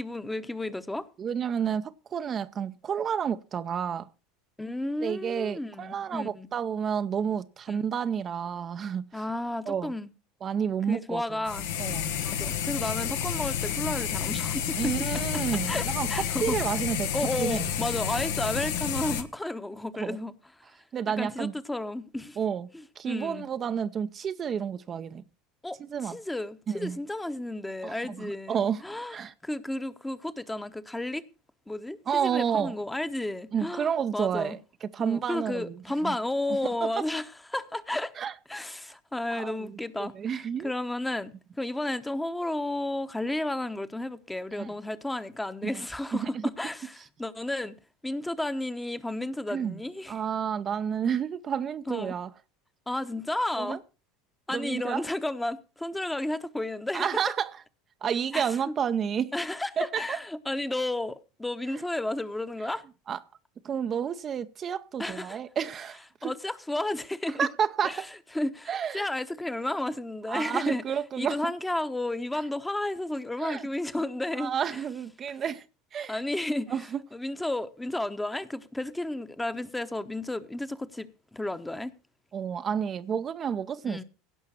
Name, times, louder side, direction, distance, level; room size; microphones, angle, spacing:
voice 1, 0.0-1.1 4.6-6.5 7.7-7.9 9.1-10.1 10.9-11.7 12.2-15.1 15.5-16.6 17.1-20.3 20.7-20.8 21.2-22.4 22.7-23.5 25.6-25.8 26.0-31.2 31.7-34.6 35.0-38.1 38.5-47.8 48.0-50.2 51.9-52.2 52.9-53.8 54.5-57.1 58.3-58.6 59.3-62.8 65.0-65.4 66.2-67.5 67.8-68.1 68.3-70.8 71.2-74.5 76.1-81.9 83.8-84.0, left 1 dB, 10° left, 1.0 m, -32 dB
voice 2, 1.2-4.1 5.0-9.1 9.7-9.9 10.4-11.4 11.8-12.1 14.8-16.1 16.4-17.1 17.4-17.7 20.0-20.2 20.9-21.5 22.4-22.7 23.0-25.2 25.8-26.2 26.7-27.0 27.8-28.8 29.1-29.3 32.1-32.8 33.5-35.8 36.0-36.1 36.8-37.0 38.2-38.3 39.3-39.7 40.0-40.7 44.5-44.7 45.6-45.8 46.1-46.4 49.5-49.8 50.1-52.3 53.6-53.8 54.5-55.0 56.9-57.5 58.0-59.3 59.8-60.2 63.1-63.2 63.6-66.3 67.4-68.1 68.7-69.0 70.3-71.5 73.4-73.7 74.4-75.6 75.9-76.2 76.7-77.0 82.3-84.0, right 7 dB, 35° right, 0.7 m, -30 dB
sound 1, 11.5-19.2, left 8 dB, 75° left, 1.2 m, -30 dB
16.5 x 5.7 x 5.9 m
hypercardioid pair, 85°, 0 cm